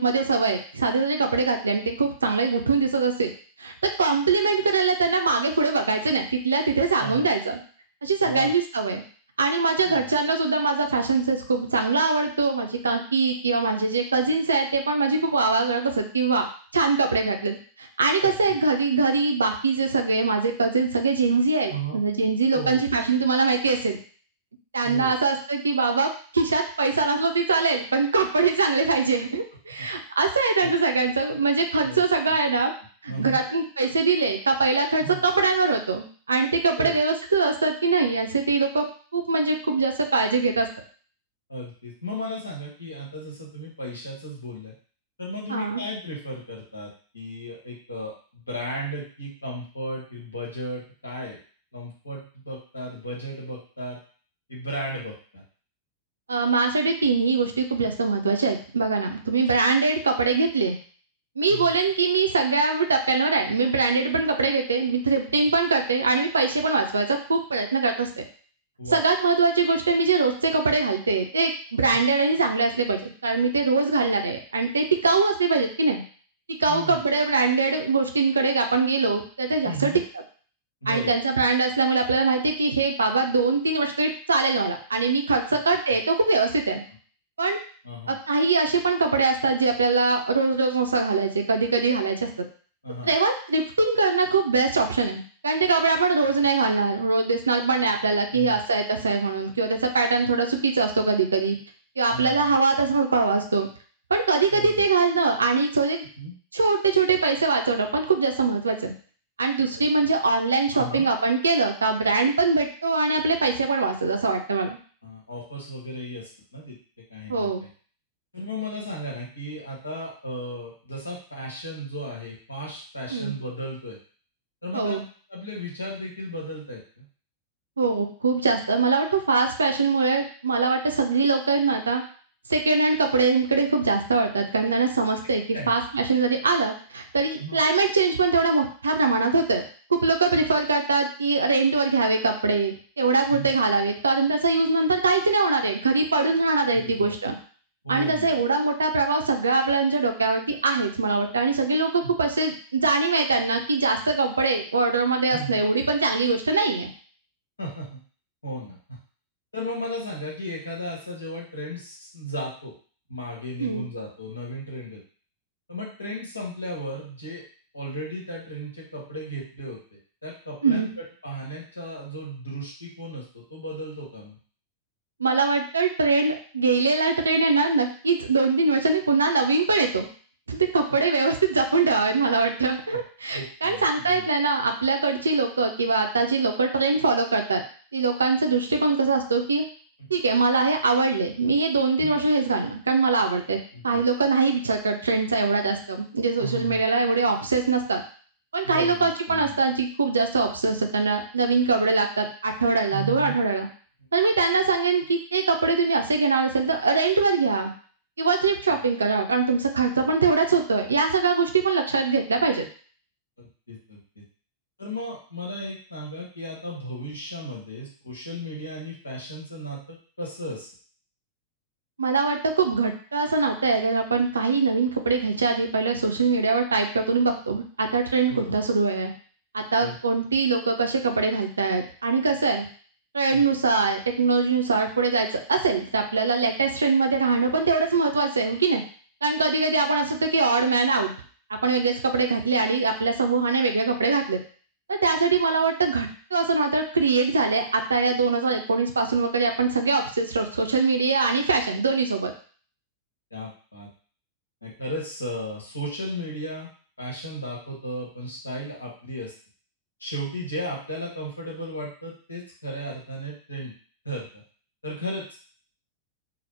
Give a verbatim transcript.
मध्ये सवय साधे साधे कपडे घातले आणि ते खूप चांगले उठून दिसत असेल तर कॉम्प्लिमेंट करायला त्यांना मागे पुढे बघायचं नाही, तिथल्या तिथे सांगून द्यायचं. अशी सगळ्यांचीच सवय. आणि माझ्या घरच्यांना सुद्धा माझा फॅशन सेन्स खूप चांगला आवडतो. माझी काकी किंवा माझे जे कझिन्स आहेत ते पण माझी खूप वाह-वाह करत असतात, की "वाह! छान कपडे घातलेत." आणि कसं आहे घरी घरी बाकीचे सगळे माझे कझिन्स सगळे जेन झी आहेत. हां. म्हणजे जेन झी हो. लोकांची फॅशन तुम्हाला माहिती असेल. त्यांना हो. असं असतं, की बाबा खिशात पैसा नसला तरी चालेल, पण कपडे चांगले पाहिजे. असं आहे त्यांचं सगळ्यांचं. म्हणजे खर्च हो. सगळा आहे ना, हं, हं. घरातून पैसे दिले का पहिला खर्च हं. कपड्यांवर होतो आणि ते कपडे हो. व्यवस्थितच असतात की नाही याचे ती लोकं खूप म्हणजे खूप जास्त काळजी घेत असतात. अगदीच. मग मला सांगा, की आता जसं तुम्ही पैशाचंच बोललाय, तर मग तुम्ही हां. काय प्रिफर करतात, की एक अ, ब्रँड की कम्फर्ट, बजेट काय? कम्फर्ट बघतात, बजेट बघतात, की ब्रँड बघतात? अ, माझ्यासाठी तिन्ही गोष्टी खूप जास्त महत्त्वाच्या आहेत. बघा ना, तुम्ही ब्रँडेड कपडे घेतले. मी हं, हं. बोलेन, की मी सगळ्या टप्प्यांवर आहे. मी ब्रँडेड पण कपडे घेते, मी थ्रिफ्टिंग पण करते आणि मी पैसे पण वाचवायचा खूप प्रयत्न करत असते. वाह! सगळ्यात महत्त्वाची गोष्ट मी जे रोजचे कपडे घालते, ते ब्रँडेड आणि चांगले असले पाहिजेत. कारण मी ते रोज घालणार आहे आणि ते टिकाऊ असले पाहिजेत, की नाही? टिकाऊ हं, हं. कपडे ब्रँडेड गोष्टींकडे आपण गेलो, तर ते हं, जास्त हं. टिकतात. आणि बरोबर. त्यांचा ब्रँड असल्यामुळे आपल्याला माहिती आहे, की हे बाबा दोन तीन वर्ष तरी चालेल मला आणि मी खर्च करते, तो खूप व्यवस्थित आहे. पण हां, अ, हां. काही असे पण कपडे असतात, जे आपल्याला रोज-रोज नसतं घालायचे, कधी-कधी घालायचे असतात. तर हां, हां. तेव्हा थ्रिफ्टिंग करणं खूप बेस्ट ऑप्शन आहे. कारण ते कपडे आपण रोज नाही घालणार, रोज दिसणार पण नाही आपल्याला, की हं, हे हं. असं आहे, तसं आहे म्हणून किंवा त्याचा पॅटर्न थोडा चुकीचा असतो कधी-कधी किंवा हं, आपल्याला हं. हवा तसा नको हवा असतो. पण कधी-कधी बरोबर. ते घालणं आणि थोडे हं, हं. छोटे-छोटे पैसे वाचवणं पण खूप जास्त महत्त्वाचं आहे. आणि दुसरी म्हणजे ऑनलाईन हां, हां. शॉपिंग आपण केलं का ब्रँड पण भेटतो आणि आपले पैसे पण वाचतात असं वाटतं मला. हां, ऑफर्स वगैरेही असतात ना तिथे काही ना हो. काही. तर मग मला सांगा ना, की आता अ, जसा फॅशन जो आहे, फास्ट हं. फॅशन बदलतोय, तर मग हो. त्यात आपले विचार देखील बदलतायत का? हो, खूप जास्त. मला वाटतं फास्ट फॅशनमुळे मला वाटतं सगळी लोकं आहेत ना आता सेकंड हँड कपड्यांकडे खूप जास्त वळतात. कारण त्यांना समजतंय की फास्ट फॅशन जरी आलं, तरी हं, हं. क्लायमेट चेंज पण तेवढ्या मोठ्या प्रमाणात होतोय. खूप लोकं प्रिफर करतात की रेंटवर घ्यावे कपडे, हं, हं. तेवढ्यापुरते घालावेत. कारण त्याचा यूज नंतर काहीच नाही होणार आहे. घरी पडून राहणार आहे ती बरोबर. गोष्ट. आणि हो त्याचा ना. एवढा मोठा प्रभाव सगळ्या आपल्याच्या डोक्यावरती आहेच मला वाटतं. आणि सगळे लोकं हं, खूप असे जाणीव आहे त्यांना की जास्त कपडे वॉर्डरोबमध्ये हं, असणं हं. एवढी पण चांगली गोष्ट नाहीये. हो ना. तर मग मला सांगा, की एखादा असा जेव्हा ट्रेंड्स जातो, मागे हं. निघून जातो, नवीन ट्रेंड येतो. तर मग ट्रेंड संपल्यावर जे ऑलरेडी त्या ट्रेंडचे कपडे घेतले होते, त्या हं. कपड्यांकडे पाहण्याचा जो दृष्टिकोन असतो, तो बदलतो का मग? मला वाटतं ट्रेंड गेलेला ट्रेंड आहे ना, नक्कीच दोन तीन वर्षांनी पुन्हा नवीन पण येतो. तर ते कपडे व्यवस्थित जपून ठेवावेत मला वाटतं. कारण ओके. सांगता येत नाही ना, आपल्याकडची लोकं किंवा आता जी लोकं ट्रेंड फॉलो करतात, ती लोकांचा दृष्टिकोन कसा असतो, की ठीक आहे मला हे आवडले. मी हे दोन तीन वर्ष हेच घालणार कारण मला आवडते. काही लोकं नाही विचार करत ट्रेंडचा एवढा जास्त. म्हणजे हां, सोशल हां, हां. मीडियाला एवढे ऑब्सेस नसतात. पण काही लोकं बरोबर. अशी पण हं. असतात, जी खूप जास्त ऑब्सेस असतात. त्यांना नवीन कपडे लागतात हं, आठवड्याला, हं, दोन हं. आठवड्याला. तर मी त्यांना सांगेन, की ते कपडे तुम्ही असे घेणार असेल तर रेंटवर घ्या किंवा थ्रिफ्ट शॉपिंग करा. कारण तुमचा खर्च पण तेवढाच होतोय. या सगळ्या गोष्टी पण लक्षात घेतल्या पाहिजेत. अगदीच, अगदीच. तर मग मला एक सांगा, की आता भविष्यामध्ये सोशल मीडिया आणि फॅशनचं नातं कसं असेल? मला वाटतं खूप घट्ट असं नातं आहे. कारण आपण काही नवीन कपडे घ्यायच्या आधी पहिले सोशल मीडियावर टाइप करतो आणि बघतो. आता ट्रेंड हं, हं. कोणता सुरू आहे? आता अगदी. कोणती लोकं कसे कपडे घालतायत? आणि कसं आहे, हं. ट्रेंडनुसार, टेक्नॉलॉजीनुसार पुढे जायचं असेल, तर आपल्याला लेटेस्ट ट्रेंडमध्ये राहणं पण तेवढंच महत्त्वाचं आहे, हो की नाही? कारण कधी-कधी आपण असं होतं, की ऑड मॅन आउट. आपण वेगळेच कपडे घातले आणि आपल्या समूहाने वेगळे कपडे घातलेत. तर त्यासाठी मला वाटतं घट्ट असं नातं क्रिएट झालंय. आता या दोन हजार एकोणीस पासून वगैरे आपण सगळे ऑब्सेस्ड आहोत सोशल मीडिया आणि फॅशन दोन्हीसोबत. क्या बात! नाही खरंच अ, सोशल मीडिया फॅशन दाखवतं, पण स्टाईल आपली असते. शेवटी जे आपल्याला कम्फर्टेबल वाटतं, तेच खऱ्या अर्थाने ट्रेंड ठरतं. तर खरंच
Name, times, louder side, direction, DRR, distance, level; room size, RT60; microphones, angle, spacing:
voice 1, 0.0-3.3 3.6-7.6 8.0-9.0 9.4-16.4 16.7-24.0 24.7-32.7 33.0-38.9 39.1-40.7 45.5-45.8 56.3-60.8 61.4-68.2 68.9-76.0 76.5-79.9 80.9-86.8 87.4-87.6 88.1-92.3 93.0-101.6 102.0-103.7 104.1-106.0 106.5-108.9 109.4-114.8 117.3-117.6 123.1-123.3 124.7-125.0 127.8-132.0 132.5-139.6 139.9-147.4 147.9-156.9 163.6-163.8 170.6-170.9 175.2-180.1 180.5-187.6 187.9-189.6 190.1-193.6 193.8-198.0 198.5-203.7 204.1-207.7 208.2-212.6 222.0-229.1 229.5-232.7 233.1-238.8 239.2-241.1 241.5-244.4 244.9-252.3, right 4 dB, 75° right, 5 dB, 0.4 m, -22 dB
voice 2, 18.2-18.6 21.7-22.0 22.5-22.8 24.8-25.2 29.8-29.9 30.6-30.7 31.8-32.0 32.3-32.4 33.1-33.4 35.0-35.2 36.8-37.0 41.5-44.7 45.2-51.4 51.7-54.0 54.5-55.4 61.5-61.7 68.8-69.0 76.7-77.0 79.6-80.0 80.8-81.1 85.9-86.0 87.8-88.2 92.8-93.1 98.3-98.6 102.1-102.6 104.5-104.8 106.2-106.3 109.7-109.8 110.7-111.1 115.0-116.8 117.1-117.7 118.3-124.0 124.6-125.0 125.3-127.0 135.5-135.7 137.4-137.6 140.3-140.4 143.3-143.5 146.7-147.1 147.8-148.4 152.0-152.1 155.2-155.6 157.6-158.0 158.4-159.0 159.5-162.7 163.1-165.0 165.7-167.4 167.7-169.8 170.2-174.4 180.9-181.0 182.9-183.0 183.3-184.2 192.0-192.1 193.7-194.0 196.4-196.8 198.6-199.6 202.9-203.4 208.7-208.8 213.4-214.2 214.8-220.7 228.3-228.5 229.8-230.0 233.3-233.4 253.3-253.9 254.6-256.7 257.0-259.3 260.0-263.7 264.0-264.4 264.8-265.4, equal, 80° left, -3 dB, 1.0 m, -35 dB
2.9 x 2.0 x 3.3 m, 0.42 s
figure-of-eight pair, 90°, 0 cm